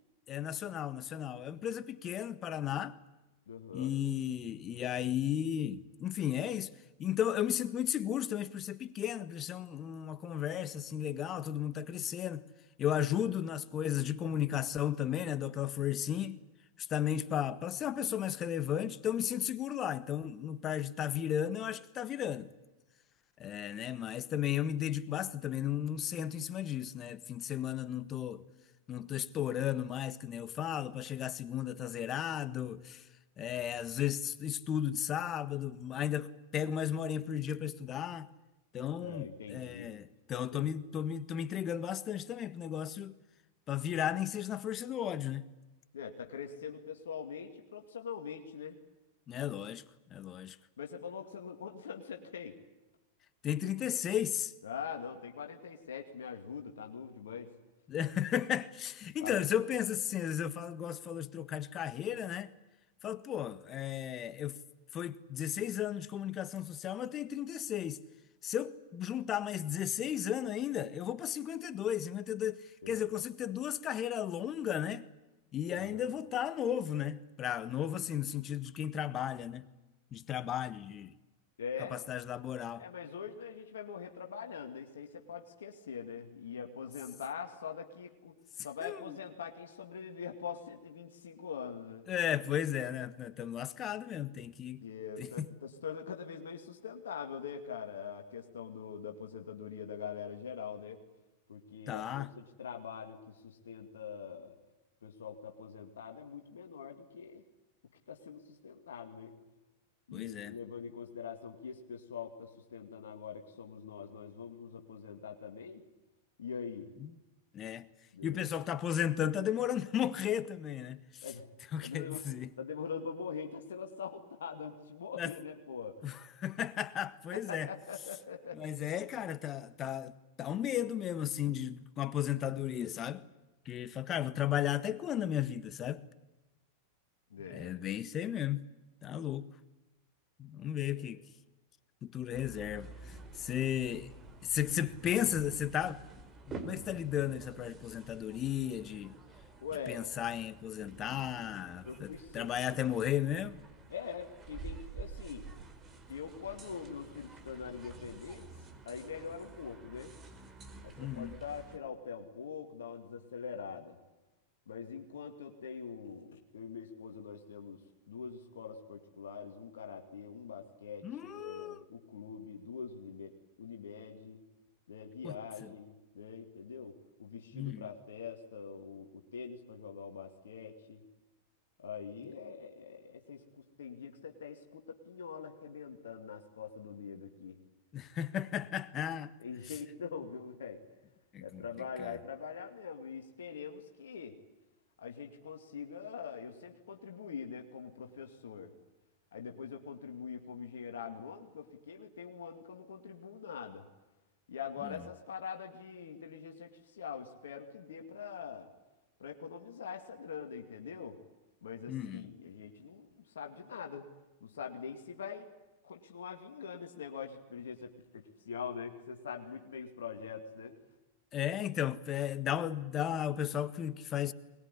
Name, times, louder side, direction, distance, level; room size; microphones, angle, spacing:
voice 1, 0.3-3.0 3.7-6.7 7.0-12.5 12.8-16.4 16.8-22.5 23.4-28.4 28.9-33.0 33.4-38.3 38.7-43.1 43.7-45.5 49.3-49.8 50.1-50.6 53.4-54.5 57.9-62.5 63.0-64.6 64.9-68.0 68.4-75.1 75.5-79.7 80.1-81.1 81.9-82.8 88.8-89.2 92.1-94.8 95.2-95.4 101.9-102.3 110.1-110.6 117.0-117.1 117.5-117.9 118.2-121.3 121.7-122.5 125.2-125.3 126.0-127.7 128.5-130.1 130.4-133.2 133.6-136.0 137.5-138.7 139.0-139.5 140.4-141.2 142.0-144.1 144.4-146.0 146.5-149.1 149.9-153.6 161.0-161.3 171.0-171.8 175.2-175.4 175.6-175.7 177.5-177.9 187.9-189.3 191.3-191.6 204.8-205.0 211.9-212.3 221.3-224.3, left 10 dB, 35° left, 1.5 m, -34 dB
voice 2, 3.5-3.9 39.0-39.9 40.5-40.6 45.9-48.8 50.8-52.6 54.6-57.5 59.2-59.3 72.8-73.1 75.7-76.1 81.6-82.0 82.8-88.4 88.6-92.1 94.8-101.0 101.5-104.6 105.0-107.4 108.1-109.4 110.1-115.8 116.4-116.9 118.1-118.4 121.2-121.5 121.8-122.2 122.6-126.0 127.3-128.6 137.3-137.8 140.9-141.1 149.6-150.0 151.8-152.5 153.9-155.5 156.1-158.5 158.8-160.2 160.8-164.0 164.7-173.3 173.6-174.4 174.9-181.0 181.8-187.6 189.4-190.8 191.4-194.4 195.0-198.7 199.3-203.9 204.5-208.7 209.2-211.2 211.6-214.1 214.4-215.5 215.8-220.8, left 7 dB, 80° left, 2.3 m, -43 dB
Gente Trabajando Coches al Fondo, 142.3-161.8, right 3 dB, 25° right, 4.4 m, -50 dB
21.5 x 21.5 x 10.0 m
hypercardioid pair, 105°, 0 cm